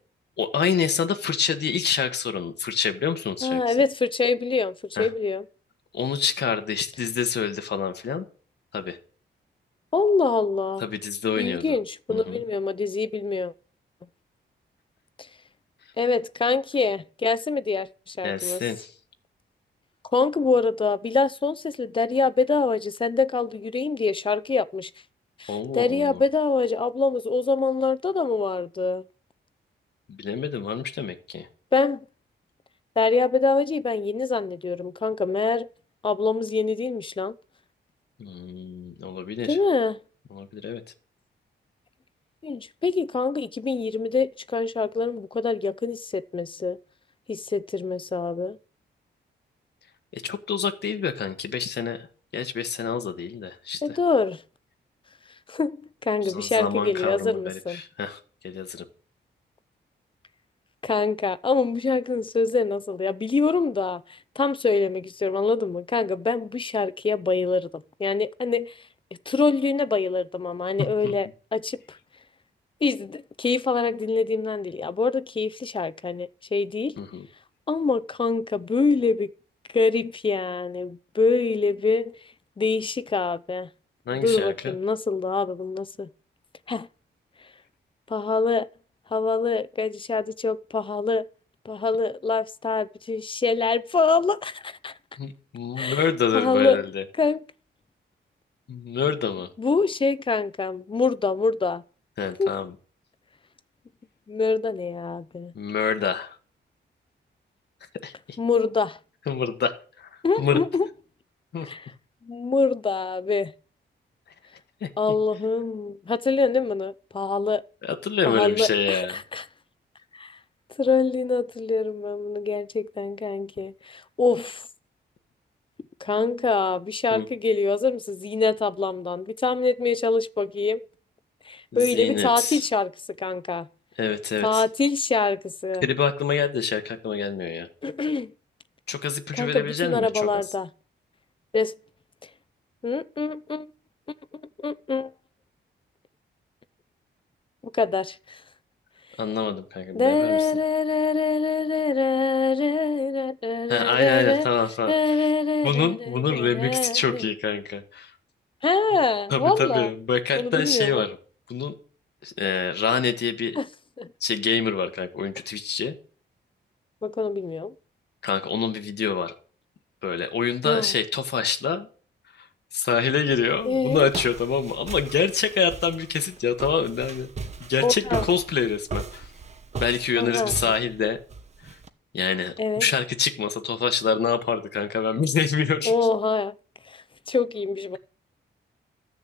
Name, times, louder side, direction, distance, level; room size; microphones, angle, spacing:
voice 1, 0.4-3.6 5.0-5.1 5.9-8.2 8.7-9.0 10.8-11.8 12.1-12.4 18.2-18.9 25.5-26.2 30.1-31.5 38.2-39.6 40.3-40.8 50.1-52.1 52.3-54.0 56.2-58.2 58.4-58.8 71.0-71.1 77.0-77.3 84.1-84.7 95.2-97.0 98.7-99.5 102.2-102.7 105.5-106.4 108.0-108.4 109.3-110.1 110.4-110.6 111.5-111.7 114.8-114.9 117.8-119.2 127.1-127.2 131.7-132.6 134.0-134.6 135.8-137.7 138.9-140.3 149.2-150.5 153.7-154.9 155.6-158.1 159.3-161.2 161.5-161.7 162.2-163.6 164.2-165.9 168.2-169.3 170.0-171.9 172.7-177.3 177.7-179.3 179.8-181.2 182.1-185.9, left 7 dB, 60° left, 1.5 m, -26 dB
voice 2, 3.4-5.4 9.9-10.8 11.4-13.5 16.0-18.6 20.1-24.9 25.4-29.1 31.7-32.0 33.0-35.7 36.0-37.3 39.4-40.0 42.4-46.8 47.3-48.6 53.8-54.4 55.5-57.8 60.8-67.7 68.0-68.8 69.3-72.0 72.8-77.0 77.7-79.3 79.7-82.2 82.6-83.7 84.1-86.1 86.7-86.9 88.1-88.7 89.1-91.3 91.6-94.9 95.8-96.1 96.3-96.8 97.2-97.4 99.6-101.8 102.4-102.5 104.3-105.5 108.4-109.0 110.2-110.9 111.6-111.9 112.2-113.5 115.0-117.6 118.2-119.5 120.1-120.4 120.8-124.7 126.0-130.8 131.5-132.9 133.2-133.7 134.4-135.8 137.8-138.3 139.3-140.7 141.5-141.7 142.8-143.7 144.3-145.1 147.7-148.4 149.9-154.5 154.9-157.3 158.6-159.9 160.4-161.0 163.5-163.7 164.0-164.1 167.0-167.7 170.6-170.9 173.7-174.1 177.8-178.3 180.2-180.5 182.6-182.9 185.8-186.5 186.9-188.0, left 4 dB, 25° left, 0.6 m, -25 dB
Walk footsteps, 173.3-181.9, right 4 dB, 35° right, 1.1 m, -37 dB
14.0 x 6.8 x 8.3 m
wide cardioid pair, 140°, 19 cm